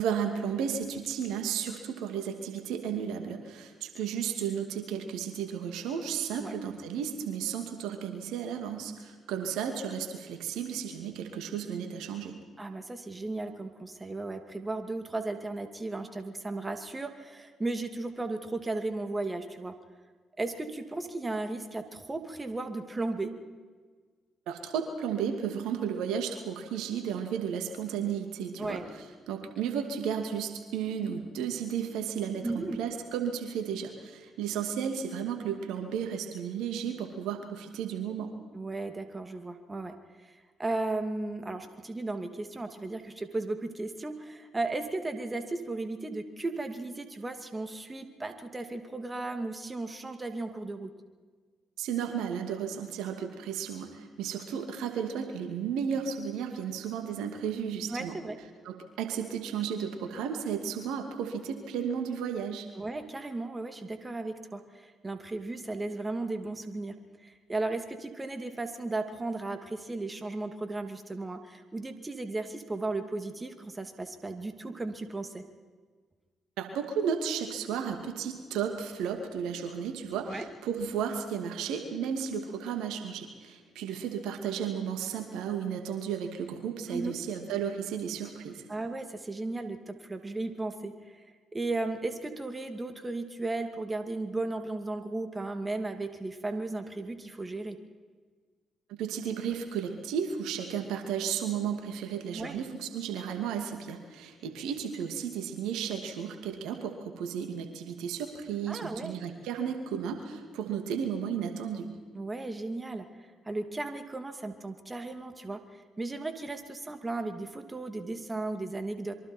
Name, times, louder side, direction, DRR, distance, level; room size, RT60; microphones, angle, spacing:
voice 1, 0.0-12.3 24.5-28.8 29.3-38.3 51.8-58.2 58.6-62.7 76.6-88.6 99.0-111.9, right 7 dB, 75° right, 5 dB, 2.4 m, -33 dB
voice 2, 12.6-19.7 20.4-23.3 28.6-28.9 32.4-32.8 38.5-39.9 40.2-50.9 57.9-58.4 62.7-66.9 67.2-75.4 80.2-80.4 86.9-87.2 88.7-91.2 91.5-97.8 102.3-102.6 108.7-109.2 112.1-113.1 113.5-115.6 116.0-119.1, right 2 dB, 25° right, 7 dB, 2.5 m, -35 dB
26.5 x 23.5 x 4.6 m, 1.5 s
hypercardioid pair, 50°, 0 cm